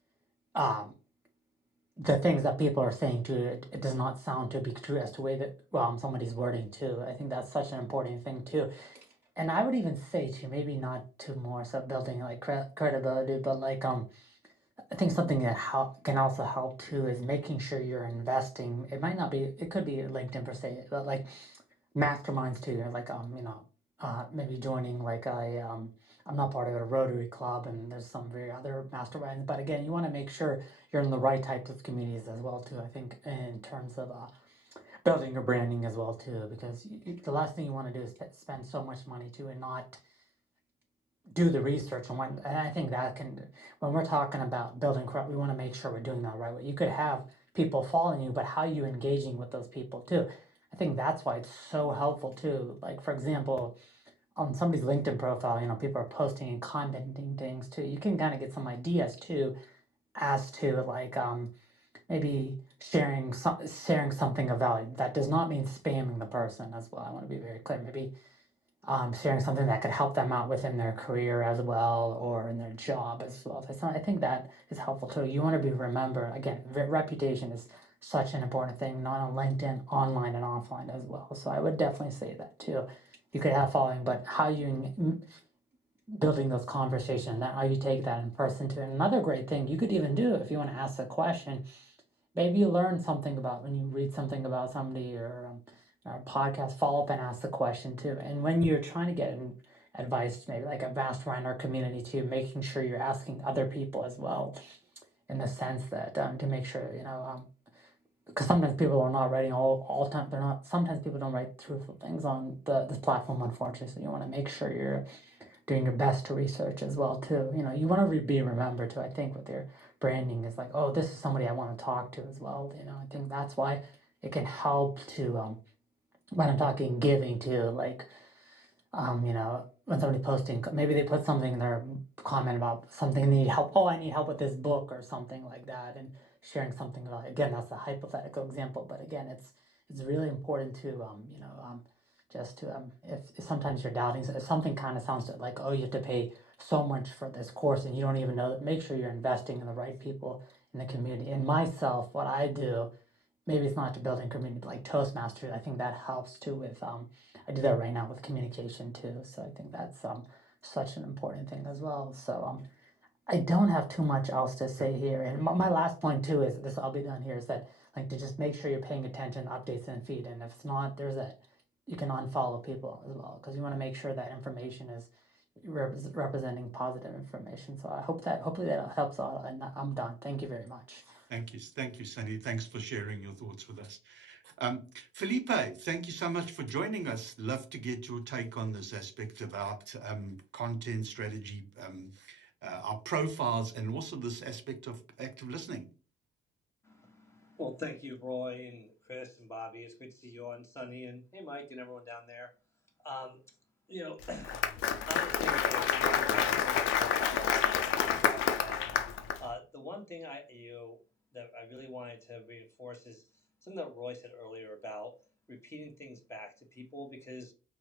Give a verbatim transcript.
um, the things that people are saying too, it, it does not sound to be true as to the way that um, somebody's wording too. I think that's such an important thing too. And I would even say too, maybe not too more so building like cre- credibility, but like um, I think something that help, can also help too is making sure you're investing. It might not be, it could be LinkedIn per se, but like masterminds too, like um, you know, uh, maybe joining like a um, I'm not part of a Rotary Club, and there's some very other masterminds. But again, you want to make sure you're in the right types of communities as well too. I think in terms of uh, building your branding as well too, because you, the last thing you want to do is sp- spend so much money too and not do the research. And, when, and I think that can, when we're talking about building, we want to make sure we're doing that right way. You could have people following you, but how are you engaging with those people too? I think that's why it's so helpful too. Like for example, on somebody's LinkedIn profile, you know, people are posting and commenting things too. You can kind of get some ideas too, as to like um, maybe sharing some sharing something of value. That does not mean spamming the person as well. I want to be very clear. Maybe um, sharing something that could help them out within their career as well, or in their job as well. So I think that is helpful too. You want to be remembered. Again, reputation is such an important thing, not on LinkedIn, online and offline as well. So I would definitely say that too. You could have following, but how you building those conversations, that how you take that in person to another great thing you could even do if you want to ask a question. Maybe you learn something about when you read something about somebody or, um, or a podcast, follow up and ask the question too. And when you're trying to get advice, maybe like a mastermind or community too, making sure you're asking other people as well, in the sense that um, to make sure, you know, um, because sometimes people are not writing all all the time. They're not. Sometimes people don't write truthful things on the this platform, unfortunately. So you want to make sure you're doing your best to research as well too. You know, you want to re- be remembered too. I think with your branding is like, oh, this is somebody I want to talk to as well. You know, I think that's why it can help to um when I'm talking giving to like um you know when somebody posting, maybe they put something in their comment about something they need help. Oh, I need help with this book or something like that, and sharing something about, again, that's a hypothetical example, but again, it's it's really important to um you know um just to um if, if sometimes you're doubting, if something kind of sounds like, oh, you have to pay so much for this course and you don't even know that, make sure you're investing in the right people in the community. And myself, what I do, maybe it's not to building community, but like Toastmasters, I think that helps too with um I do that right now with communication too. So I think that's um such an important thing as well. So um I don't have too much else to say here. And my, my last point too is this, I'll be done here, is that like to just make sure you're paying attention to updates and feed. And if it's not, there's a, you can unfollow people as well, because you want to make sure that information is rep- representing positive information. So I hope that, hopefully that helps out, and I'm done. Thank you very much. Thank you. Thank you, Sunny. Thanks for sharing your thoughts with us. Um, Felipe, thank you so much for joining us. Love to get your take on this aspect about um, content strategy, um, uh, our profiles, and also this aspect of active listening. Well, thank you, Roy and Chris and Bobby. It's great to see you on, Sunny, and hey, Mike, and everyone down there. Um, you know, uh, the one thing I you know, that I really wanted to reinforce is something that Roy said earlier about repeating things back to people, because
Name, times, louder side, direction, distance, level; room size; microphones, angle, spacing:
voice 1, 0.5-0.9 2.0-9.1 9.4-14.4 14.9-21.6 21.9-23.6 24.0-38.1 38.5-39.8 41.4-47.2 47.5-50.4 50.7-54.0 54.4-59.8 60.1-61.5 62.1-62.5 62.8-68.4 68.8-85.4 86.1-92.0 92.3-104.8 105.3-107.4 107.7-107.9 108.4-124.0 124.2-125.6 126.3-128.7 128.9-132.0 132.2-139.4 139.9-141.8 142.3-152.9 153.5-162.9 163.3-171.3 171.9-175.1 175.6-181.3, right 2 dB, 10° right, 0.5 m, -32 dB
voice 2, 181.3-195.9, right 5 dB, 65° right, 0.7 m, -36 dB
voice 3, 196.8-202.5 203.0-203.4 203.9-204.6 205.1-208.9 209.4-211.0 211.3-213.2 213.6-215.1 215.5-217.5, left 2 dB, 15° left, 1.0 m, -43 dB
Applause, 204.2-209.4, left 8 dB, 85° left, 0.5 m, -29 dB
4.6 x 2.0 x 2.9 m
cardioid pair, 90°, 20 cm